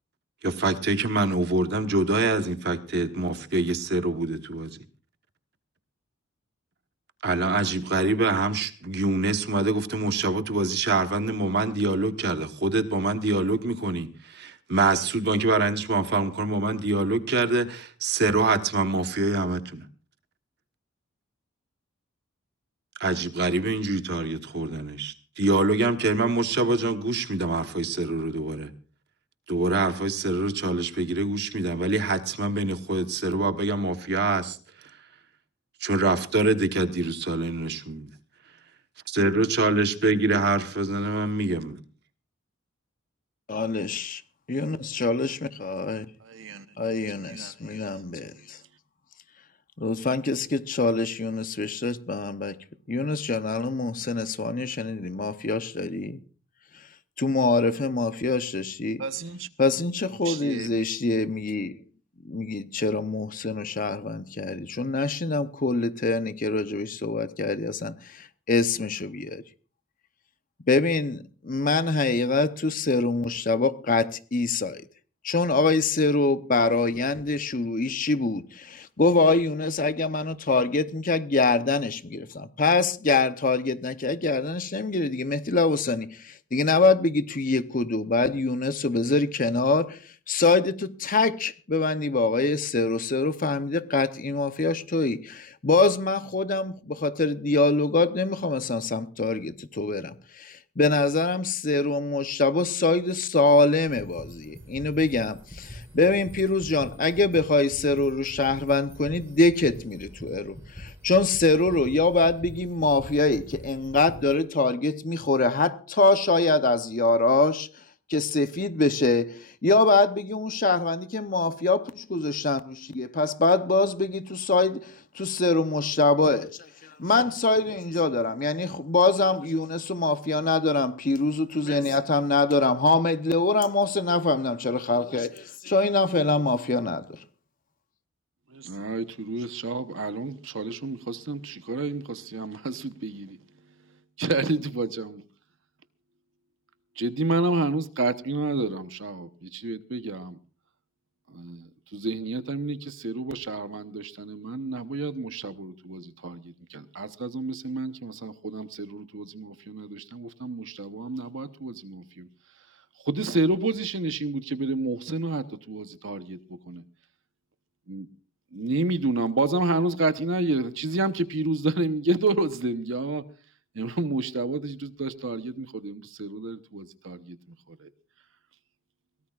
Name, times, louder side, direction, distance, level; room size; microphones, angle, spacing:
voice 1, 0.4-4.8 7.2-19.8 23.0-28.7 29.5-34.6 35.8-38.0 39.1-41.8, right 2 dB, 50° right, 1.2 m, -25 dB
voice 2, 43.5-44.2 44.5-46.1 46.8-48.6 49.8-52.5 52.9-56.2 57.2-59.0 59.6-61.8 62.2-69.4 70.7-74.8 75.2-90.0 90.3-117.7 118.1-126.5 127.0-135.3 135.6-137.2, left 3 dB, 40° left, 0.8 m, -24 dB
voice 3, 46.2-46.6 47.2-47.5 59.0-59.5 60.2-60.8 138.5-143.4 144.2-145.2 147.0-150.4 151.3-162.3 163.0-166.4 166.7-166.8 167.9-168.1 168.5-173.2 173.7-177.4 177.7-177.9, right 2 dB, 65° right, 0.9 m, -29 dB
sound 1, 103.8-114.4, equal, 15° right, 3.9 m, -44 dB
22.5 x 18.0 x 2.5 m
head